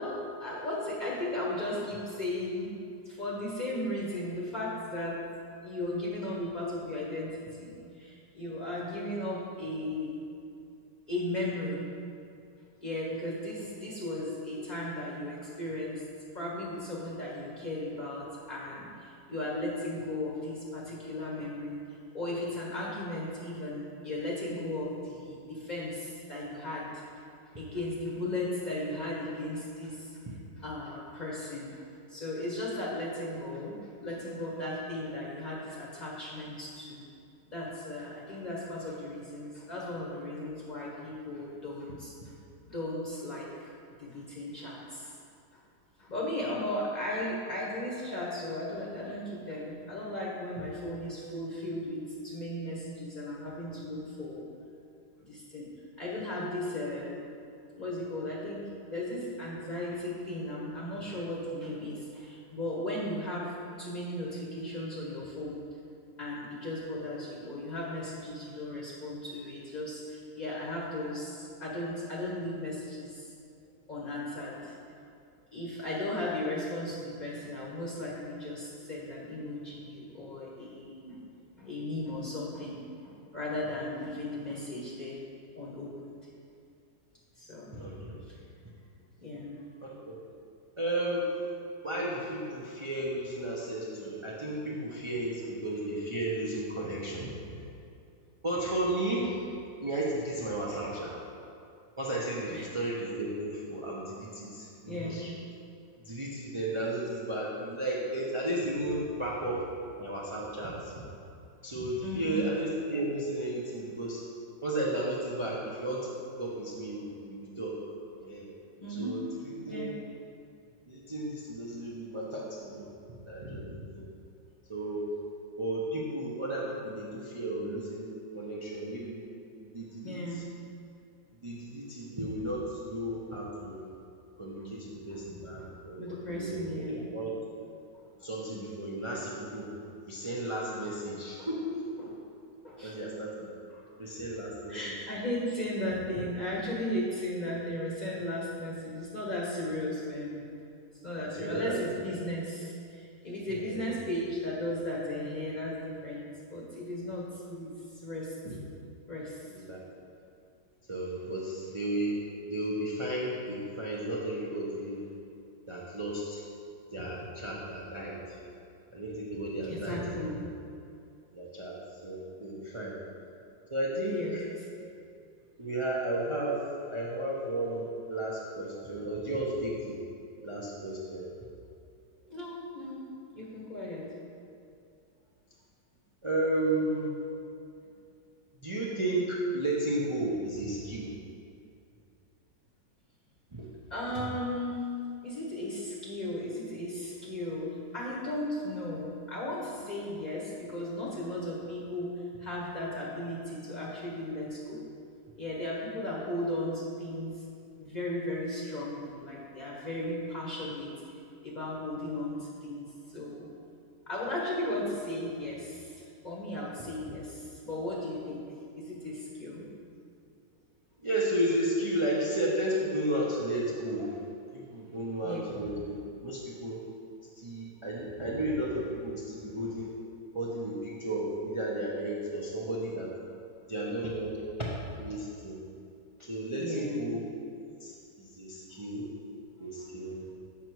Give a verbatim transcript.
I, what's it, I think I will just keep saying for the same reason, the fact that you're giving up a part of your identity, you are giving up a a memory. Yeah, because this this was a time that you experienced probably with someone that you cared about, and you are letting go of this particular memory. Or if it's an argument, even you're letting go of the defense that you had against the bullets that you had against this uh, person. So it's just that letting go, letting go of that thing that you had this attachment to. That's uh, I think that's part of the reasons. That's one of the reasons why people don't don't like deleting chats. But me, um, I I delete chats, so I don't I don't keep them. I don't like when my phone is full filled with too many messages and I'm having to look for this thing. I even have this uh, what's it called? I think there's this anxiety thing. I'm I'm not sure what the name is, but when you have too many notifications on your phone and it just bothers you, or you have messages you don't respond to, it just yeah, I have those. I don't I don't leave messages unanswered. If I don't have a response to the person, I'll most likely just send an emoji or a, a meme or something rather than leaving the message there unopened. So yeah. Um, why do people fear losing access to? I think people fear it because they fear losing connection. But for me, me I used to delete my WhatsApp chat. Once I see the storage is very full, I will delete it. Yes. Delete it, then download it back. Like it, at least even back up my WhatsApp chat. So the fear, I just fear losing anything because once I download it back, if you want to talk with me, we will talk. Yeah. So Mm-hmm. Yeah. deleting deleting this doesn't really matter to me. That's just the thing. So but people, other people they do fear of losing connection. Maybe if they delete Yeah. if they delete it, they will not know how to communicate with the person back, With the or person, they yeah. they want something before you now see people you send last message once they are starting. You send last message. I hate saying that thing. I actually hate saying that thing. Resend last message. It's not that serious, man. It's not that serious. Unless it's Exactly. business. If it's a business page that does that, then yeah, that's different. But if it's not, it's rest. Rest. Exactly. So, but they will they will be fine. They will be fine. It's not everybody that lost their chat that died. I don't think anybody has died from Exactly. their chat, so they will be fine. So I think Yes. we have I will have I have one last question. Or do you want to take the last question? No, no. You can go ahead. Um, do you think letting go is a skill? Um, is it a skill? Is it a skill? I don't know. I want to say yes because not a lot of people have that ability to actually let go. Yeah, there are people that hold on to things very, very strong. Like they are very passionate about holding on to things. So I would actually want to say yes. For me, I would say yes. But what do you think? Is it a skill? Yes, so it's a skill. Like you said, plenty people don't know how to let go. People don't know how Yeah. to. Most people still. I I know a lot of people will still be holding holding a picture of either their ex or somebody that they are no more close to. So letting Yeah. go is is a skill. A skill.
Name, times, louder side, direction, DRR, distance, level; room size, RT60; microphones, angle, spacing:
voice 1, 0.0-5.2 5.6-10.3 11.1-11.8 12.8-16.0 16.3-21.8 22.1-30.2 30.6-31.8 32.1-37.0 37.5-42.3 42.7-43.7 44.0-45.2 45.5-45.6 46.0-54.5 55.2-55.7 56.0-57.2 57.8-65.6 66.2-73.3 73.9-74.7 75.5-81.2 81.6-85.2 85.5-86.2 87.4-87.8 88.3-88.4 89.2-89.6 102.5-102.7 104.8-105.3 112.0-112.5 118.8-119.2 119.6-120.0 130.0-130.4 135.6-137.1 138.0-138.1 140.8-140.9 141.4-141.5 142.0-142.1 142.6-143.0 143.7-143.8 144.7-150.5 151.0-158.4 159.1-159.6 169.7-170.4 174.0-174.4 182.3-183.0 183.3-184.1 193.9-194.8 195.2-204.8 205.4-207.4 207.8-211.2 211.4-213.5 214.1-218.4 218.7-219.7 225.2-225.4 236.6-237.1, left 1 dB, 30° left, -5 dB, 1.0 m, -36 dB
voice 2, 87.8-88.2 89.8-90.2 90.8-91.3 91.8-97.6 98.4-99.4 99.8-101.2 102.0-105.3 106.0-109.6 110.0-111.0 111.6-114.2 114.6-116.1 116.4-118.5 118.9-120.0 120.9-122.9 123.3-124.0 124.7-125.1 125.6-128.1 128.3-129.2 129.6-130.4 131.4-133.9 134.4-137.3 138.2-139.7 140.1-142.0 142.8-143.5 144.0-144.9 151.2-152.1 153.5-153.8 158.4-158.5 159.5-159.8 160.9-165.0 165.7-166.4 166.9-168.4 168.9-170.6 171.3-171.8 172.0-172.9 173.7-174.4 175.6-176.6 176.9-180.0 180.4-181.2 186.2-187.1 188.6-191.1 193.5-193.7 221.0-224.2 224.5-226.8 227.4-229.9 230.3-233.1 233.7-234.3 235.0-235.6 236.2-237.2 237.8-239.1 239.6-240.2, right 1 dB, 35° right, -5 dB, 0.4 m, -33 dB
7.3 x 5.5 x 4.6 m, 2.5 s
omnidirectional pair, 1.9 m